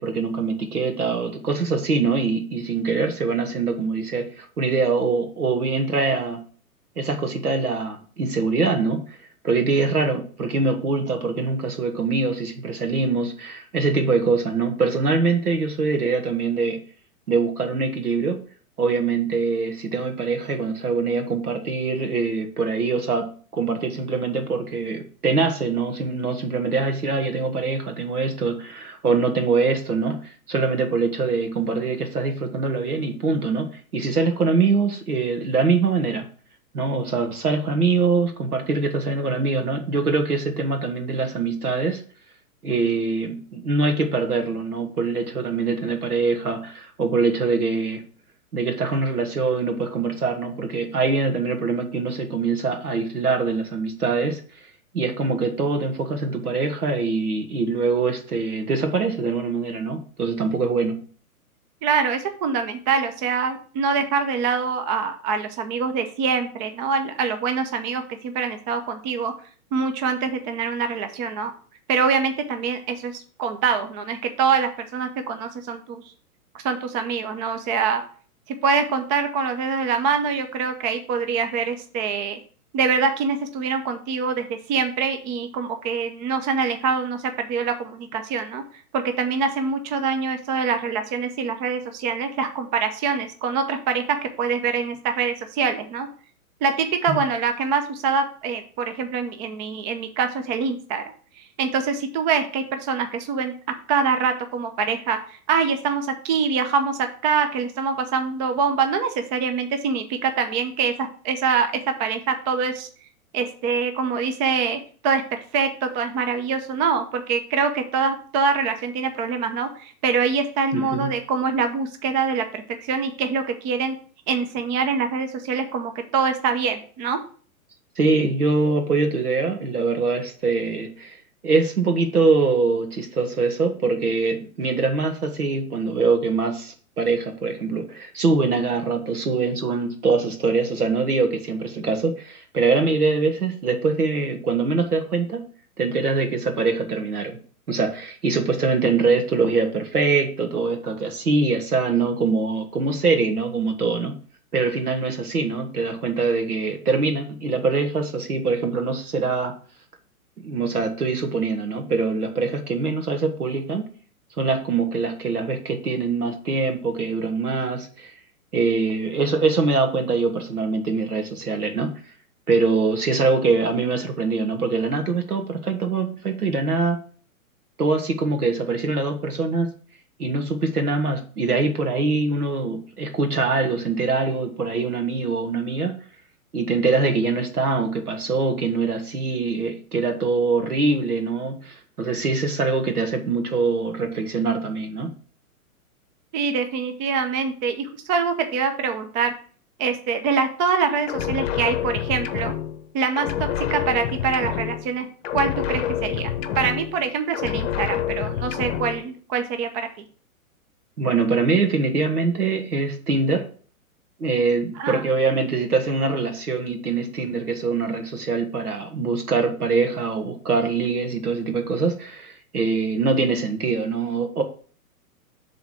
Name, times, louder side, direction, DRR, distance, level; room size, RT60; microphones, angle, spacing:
voice 1, 0.0-6.4 7.0-9.2 9.4-16.8 17.3-18.4 18.8-23.3 23.5-36.3 36.7-42.0 42.6-48.0 48.5-54.4 54.9-61.0 97.1-97.2 120.7-121.1 128.0-131.1 131.4-145.4 145.8-147.4 147.7-154.2 154.5-159.5 160.4-163.8 164.4-168.1 168.5-171.9 172.5-177.0 177.8-179.7 180.2-185.9 186.5-195.1 211.0-213.4 214.2-224.4, right 4 dB, 80° right, 6 dB, 1.7 m, -23 dB
voice 2, 61.8-69.3 69.7-71.5 71.9-76.0 76.5-78.0 78.5-82.4 82.7-88.6 88.9-94.0 94.4-96.1 96.6-101.0 101.4-103.5 103.9-111.7 112.0-112.9 113.3-123.9 124.3-127.2 196.3-199.3 199.8-202.5 202.9-205.1 205.3-210.0 214.8-215.0, right 5 dB, 30° right, 8 dB, 0.8 m, -24 dB
sound 1, 201.1-202.9 203.2-205.0 205.2-207.1 207.3-209.0, left 10 dB, 45° left, 0.8 m, -27 dB
7.1 x 3.8 x 6.0 m, 0.42 s
hypercardioid pair, 125°, 44 cm